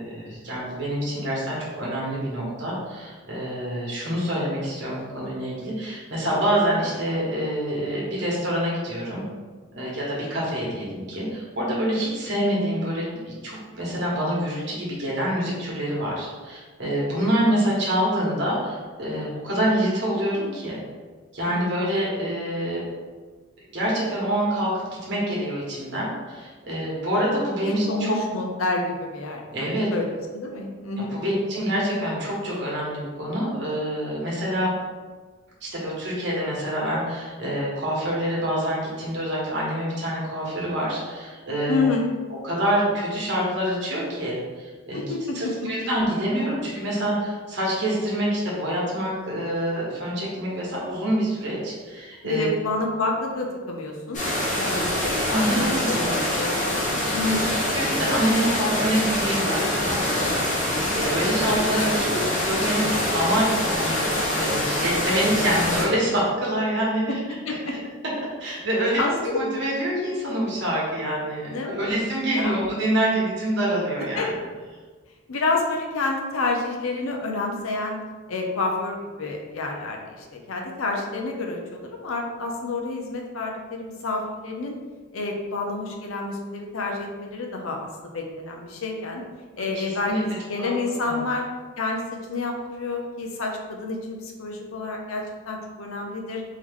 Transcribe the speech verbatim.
Ya, bu benim için gerçekten çok önemli bir nokta. Eee, şunu söylemek istiyorum bu konuyla ilgili. Mesela bazen, işte, eee, bir restorana gidiyorum, eee, ya da bir kafeye diyelim ki. Orada, böyle, hiç sevmediğim, böyle, bir çok mesela bana gürültü gibi gelen müzik türleri var. Eee, bunlar mesela çaldığında, eee, o kadar irite oluyorum ki. Yani, böyle, eee, gerçekten o an kalkıp gitmek geliyor içimden. Eee, bu arada bu benim "İlk için çok. olmuş mu?" der gibi bir yerden Evet. söylüyorsun, değil mi? Hı Ya, bu hı. benim için gerçekten çok çok önemli bir konu. Eee, mesela, işte, böyle, Türkiye'de mesela ben, eee, kuaförlere bazen gittiğimde özellikle annemin bir tane kuaförü var. Eee, Hı hı. o kadar kötü şarkılar açıyor ki, eee, git sırf bu yüzden gidemiyorum. Çünkü mesela saç kestirmek, işte, boyatmak, eee, fön çektirmek vesaire uzun bir süreç. Bir Eee de kulağına kulaklık da takamıyorsun. Aynen öyle. Şimdi Türkiye'de annemin kuaförüne gittiğim zaten. Öyle şarkılar açıyor ki böyle aman, eee, beklemeli kendini öyle şarkılar yani. Ve öyle bir Aslında motive ediyor ki insanı bu şarkı yani. değil mi? Ölesim Ya, geliyor, onu dinlerken içim daralıyor yani. biraz böyle kendi tercihlerini önemseyen, eee, kuaför gibi yerlerde, işte, kendi tercihlerine göre açıyorlar ama ar aslında oraya hizmet verdikleri misafirlerinin, eee, kulağına hoş gelen müzikleri tercih etmeleri daha aslında beklenen bir şeyken, eee, Kesinlikle belki çok gelen haklısın. insanlar, yani, saçını yaptırıyor ki saç kadın için psikolojik olarak gerçekten çok önemlidir.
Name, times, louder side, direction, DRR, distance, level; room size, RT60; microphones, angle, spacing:
voice 1, 0.0-9.2 9.7-20.8 21.3-22.8 23.7-28.2 29.5-29.9 31.1-34.7 35.6-41.8 42.4-45.0 45.3-52.5 54.8-56.1 57.3-60.4 60.9-67.2 68.4-69.0 69.3-74.3 89.6-90.2 90.6-90.7 91.1-91.2, right 1 dB, 55° right, -5 dB, 1.4 m, -26 dB
voice 2, 21.5-21.9 27.7-31.1 41.7-42.1 44.9-45.7 50.6-50.7 52.2-54.2 54.6-57.5 61.4-61.5 62.2-62.5 67.5-67.7 69.0-69.4 71.5-72.0 72.3-72.6 74.2-74.3 75.3-78.0 78.3-84.8 85.1-87.9 88.1-89.2 89.6-91.4 91.8-96.4, left 3 dB, 85° left, 1 dB, 0.6 m, -29 dB
sound 1, 54.1-65.9, left 1 dB, 35° left, 1.1 m, -25 dB
3.7 x 3.1 x 3.6 m, 1.4 s
head